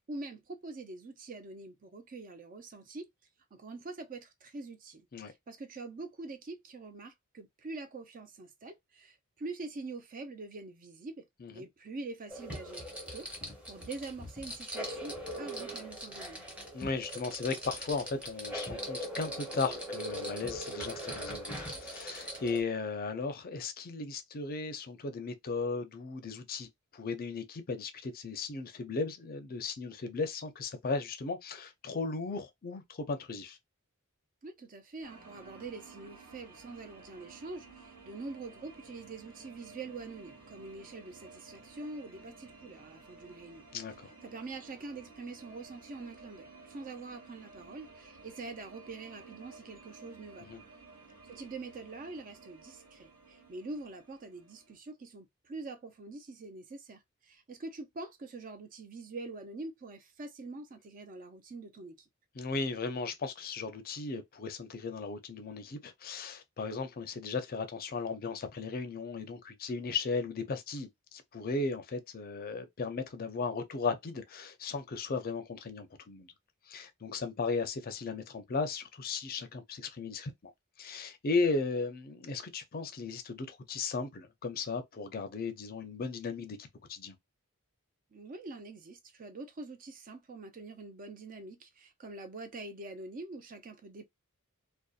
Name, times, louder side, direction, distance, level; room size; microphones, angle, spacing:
voice 1, 0.1-3.1 3.5-11.3 11.5-16.4 34.4-43.6 44.2-50.6 51.2-62.0 88.1-94.0, right 3 dB, 40° right, 0.5 m, -45 dB
sound 1, 12.3-22.6, equal, 5° right, 0.8 m, -41 dB
voice 2, 16.7-33.6 43.7-44.1 50.4-50.6 62.4-76.3 76.7-80.3 80.8-87.2, left 4 dB, 45° left, 0.5 m, -36 dB
sound 2, 35.0-54.8, right 4 dB, 85° right, 1.4 m, -54 dB
2.6 x 2.2 x 2.4 m
head